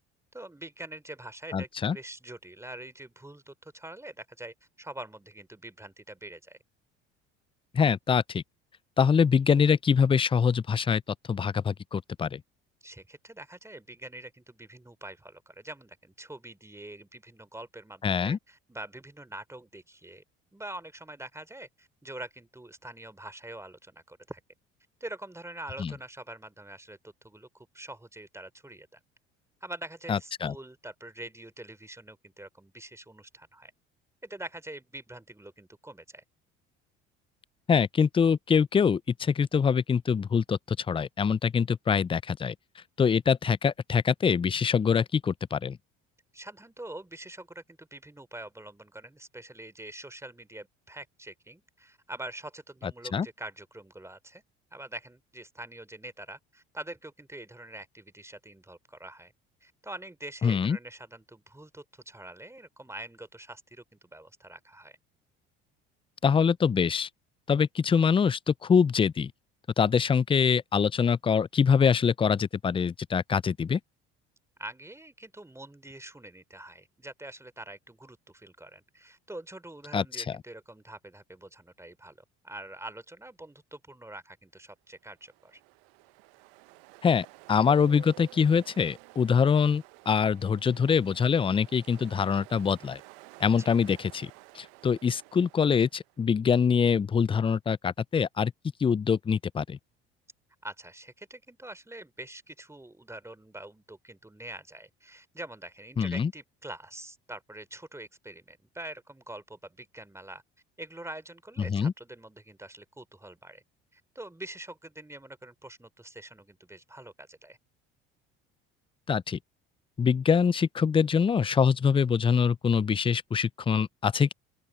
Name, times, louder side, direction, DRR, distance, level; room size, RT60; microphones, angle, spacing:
voice 1, 0.3-6.6 12.8-20.2 20.5-24.4 25.0-29.0 29.6-33.7 34.2-36.2 46.3-54.4 54.7-59.3 59.6-65.0 74.6-82.2 82.4-85.6 93.6-93.7 100.6-110.4 110.8-113.6 113.9-117.6, right 1 dB, 10° right, 3.3 m, -45 dB
voice 2, 1.5-2.0 7.7-8.4 9.0-11.0 11.3-12.4 18.0-18.4 25.8-25.9 30.1-30.5 37.7-42.5 43.0-45.8 53.1-53.3 60.4-60.8 66.2-67.1 67.5-69.3 69.8-73.8 79.9-80.4 87.0-93.0 93.4-98.5 98.8-99.8 106.0-106.3 111.6-111.9 119.1-119.4 120.0-124.3, left 6 dB, 15° left, 0.4 m, -24 dB
Ocean, 85.1-96.2, right 25 dB, 75° right, 1.0 m, -52 dB
open air
hypercardioid pair, 70°, 31 cm